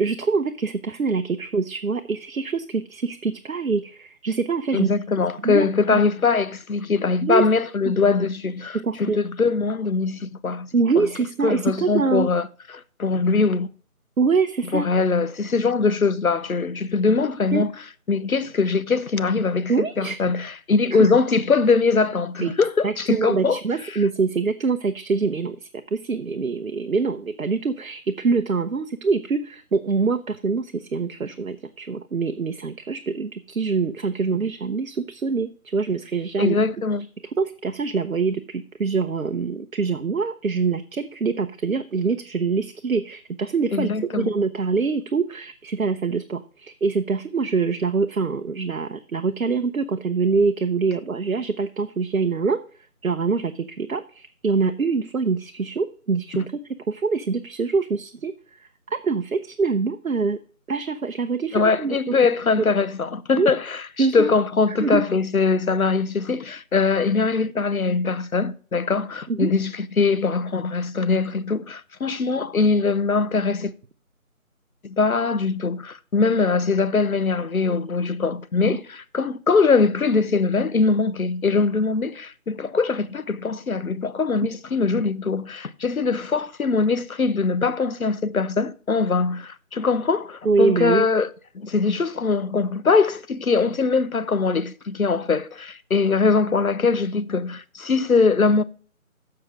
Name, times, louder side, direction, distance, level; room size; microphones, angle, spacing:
voice 1, 0.0-4.9 5.4-6.0 7.2-7.4 7.9-8.0 8.7-9.2 10.7-12.3 14.2-14.8 17.5-17.6 19.7-20.2 21.0-21.1 22.4-22.5 22.8-36.6 37.4-52.6 53.0-56.5 56.9-58.3 58.6-60.4 60.7-61.9 63.4-63.5 64.0-64.3 64.8-65.0 69.3-69.5 90.4-91.1, right 4 dB, 70° right, 0.8 m, -24 dB
voice 2, 4.7-10.7 11.0-11.1 11.4-13.7 14.7-17.7 18.1-24.0 36.4-37.1 43.7-44.3 61.5-73.7 74.8-91.3 91.5-98.6, left 4 dB, 75° left, 0.9 m, -22 dB
7.7 x 6.6 x 6.1 m
figure-of-eight pair, 175°, 43 cm